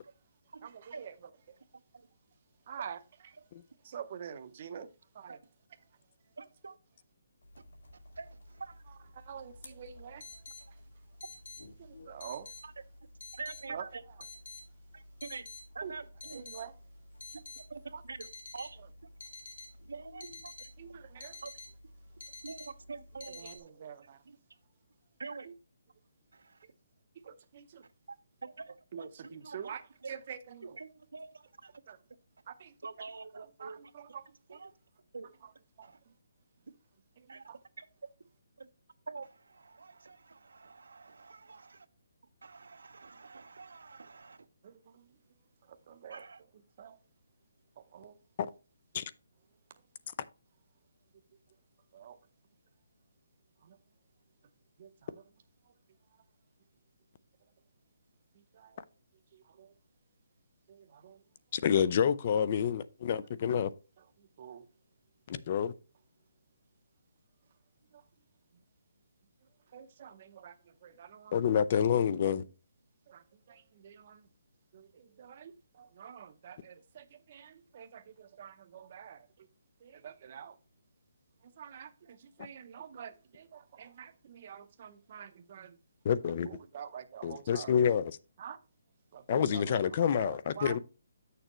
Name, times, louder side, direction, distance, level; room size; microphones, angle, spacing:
voice 1, 0.6-1.6 2.7-3.4 3.8-5.4 8.8-10.8 11.8-12.5 13.6-14.3 15.8-15.9 16.3-16.7 18.7-18.9 20.8-21.4 23.3-24.2 25.4-25.5 26.6-26.7 27.2-27.8 28.9-30.8 31.9-32.0 32.5-33.1 33.3-34.6 35.4-35.5 35.8-36.1 37.2-37.6 44.6-45.2 45.6-47.0 47.8-48.2 48.9-49.0 51.9-52.2 53.6-53.8 54.8-55.2 55.6-55.7 58.3-58.8 59.3-59.7 60.7-61.2 64.0-64.7 65.3-65.4 67.9-68.0 69.7-71.4 73.1-74.3 74.7-79.5 79.8-80.6 81.4-85.8 86.4-87.8 88.4-88.6 89.1-90.8, right 8 dB, 30° right, 0.6 m, -48 dB
voice 2, 6.4-6.8 8.2-8.3 8.6-8.7 13.3-13.9 14.9-15.5 15.7-16.0 16.3-16.4 17.7-18.3 18.5-18.8 19.9-20.5 21.4-21.5 22.4-23.5 25.2-25.5 28.4-28.8 29.2-29.6 30.8-31.7 32.8-33.8 34.5-34.7 35.1-35.3 37.3-37.4 38.6-38.7 39.1-41.8 42.4-44.4 46.1-46.4, right 4 dB, 80° right, 0.8 m, -45 dB
sound 1, 7.5-23.6, left 2 dB, 65° left, 2.0 m, -50 dB
voice 3, 61.5-63.7 65.3-65.7 71.3-72.5 86.0-86.5 87.2-88.1 89.3-90.8, left 8 dB, 25° left, 0.3 m, -28 dB
8.8 x 6.6 x 3.0 m
hypercardioid pair, 175°, 0 cm